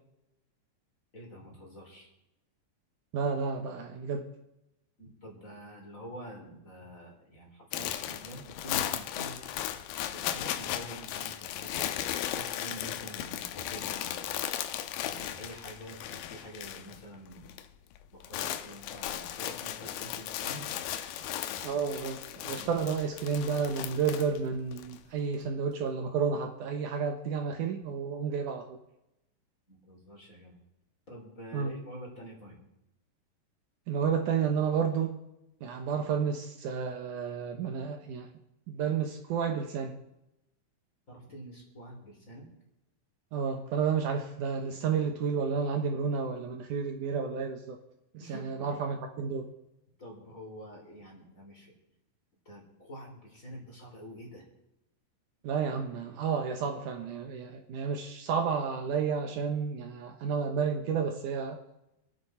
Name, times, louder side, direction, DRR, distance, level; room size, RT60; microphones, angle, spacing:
voice 1, 1.1-2.1 5.0-9.4 10.1-14.4 15.0-17.4 18.1-21.8 22.3-22.9 29.7-30.6 31.1-32.6 41.1-42.5 48.2-48.7 50.0-51.7 52.4-54.4, equal, 25° left, -1 dB, 3.4 m, -47 dB
voice 2, 3.1-4.3 21.6-22.2 22.4-28.8 31.5-31.7 33.9-35.2 35.6-38.3 38.7-40.0 43.3-47.8 48.1-49.5 55.4-61.6, right 6 dB, 70° right, 4 dB, 2.2 m, -31 dB
sound 1, 7.7-17.0 17.3-17.7 18.0-24.9, left 11 dB, 85° left, 2.5 m, -36 dB
26.5 x 9.3 x 4.4 m, 0.89 s
omnidirectional pair, 4.1 m